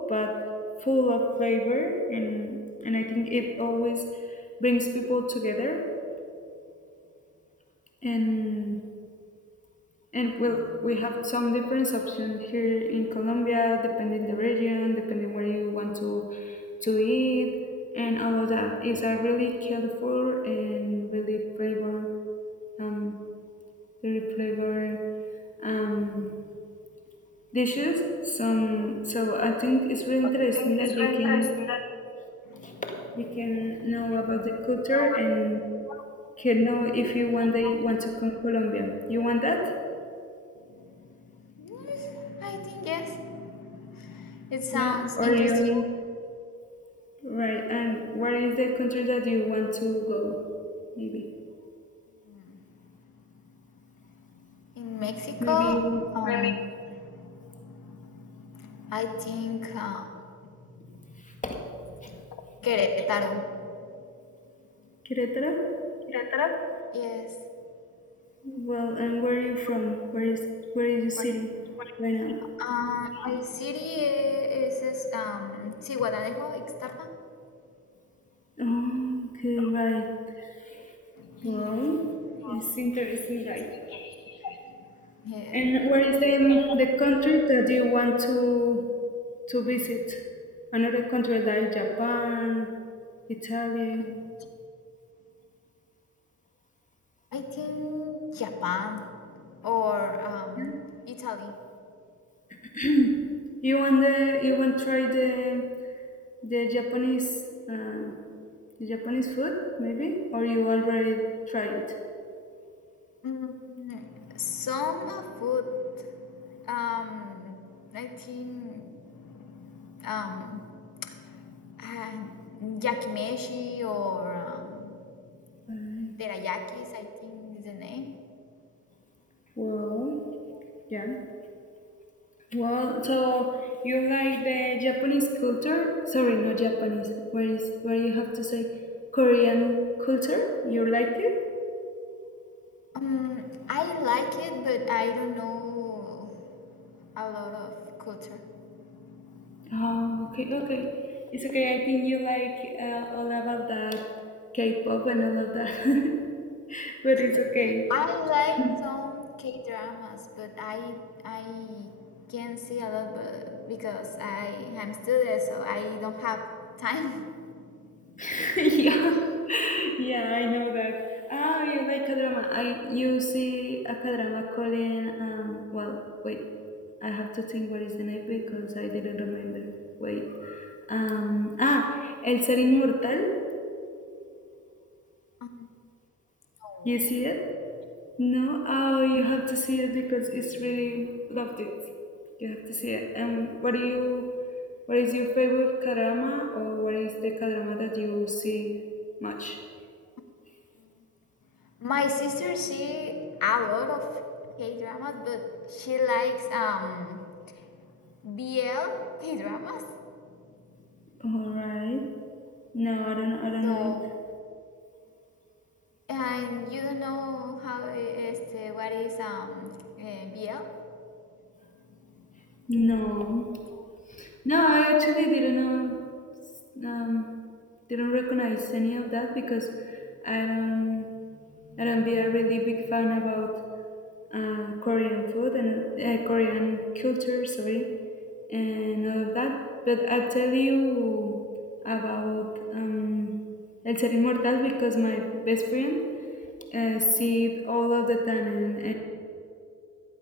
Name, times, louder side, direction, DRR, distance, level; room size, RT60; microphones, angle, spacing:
voice 1, 0.8-5.8 8.0-8.8 10.1-17.5 17.9-22.1 22.8-23.1 24.0-25.0 25.6-26.3 27.5-31.5 32.6-32.7 33.2-35.6 36.4-39.6 44.7-45.8 47.2-50.4 51.0-51.2 55.4-56.0 61.2-61.6 62.0-62.1 65.0-65.6 68.4-70.4 70.7-71.5 72.0-72.4 78.6-80.1 80.4-80.8 81.4-82.0 82.4-83.7 85.5-88.8 89.5-90.3 90.7-92.7 93.3-94.1 100.6-100.7 102.7-103.2 103.6-105.7 106.4-107.4 107.7-108.1 108.8-112.0 124.7-124.8 125.7-126.1 129.6-130.1 130.9-131.2 132.5-138.7 139.1-141.3 149.7-150.9 151.3-154.0 154.5-156.2 156.7-157.8 158.6-158.7 168.2-169.2 169.5-176.4 177.0-179.7 180.0-183.3 186.8-187.4 188.2-191.7 192.4-194.3 194.9-198.7 199.2-199.6 211.2-212.0 212.7-213.9 222.7-223.5 224.1-226.0 226.8-227.3 227.9-231.1 231.5-233.5 234.3-237.9 238.5-239.5 239.9-241.3 241.8-243.3 243.8-246.0 246.7-248.9, left 1 dB, 20° left, 2 dB, 2.0 m, -27 dB
voice 2, 30.5-31.8 32.2-32.8 33.3-33.7 34.9-35.2 35.9-36.0 37.0-37.1 37.6-37.8 40.8-45.8 52.3-52.6 54.3-54.4 54.8-60.1 60.4-61.2 62.0-63.7 66.1-66.6 66.9-67.3 71.2-71.3 71.7-71.9 72.6-77.1 79.6-79.7 81.2-81.8 82.4-82.6 83.7-84.6 85.2-85.6 86.5-86.6 94.0-94.5 97.3-100.8 101.1-101.6 113.2-125.1 126.2-128.2 142.9-149.9 150.5-150.6 157.9-168.3 185.4-185.7 186.6-186.9 201.8-207.2 207.5-207.7 208.2-209.9 213.6-214.1 216.1-220.8 222.2-222.3 223.7-223.8, left 5 dB, 70° left, 7 dB, 1.4 m, -32 dB
15.5 x 8.3 x 5.5 m, 2.5 s
supercardioid pair, 50°, 35 cm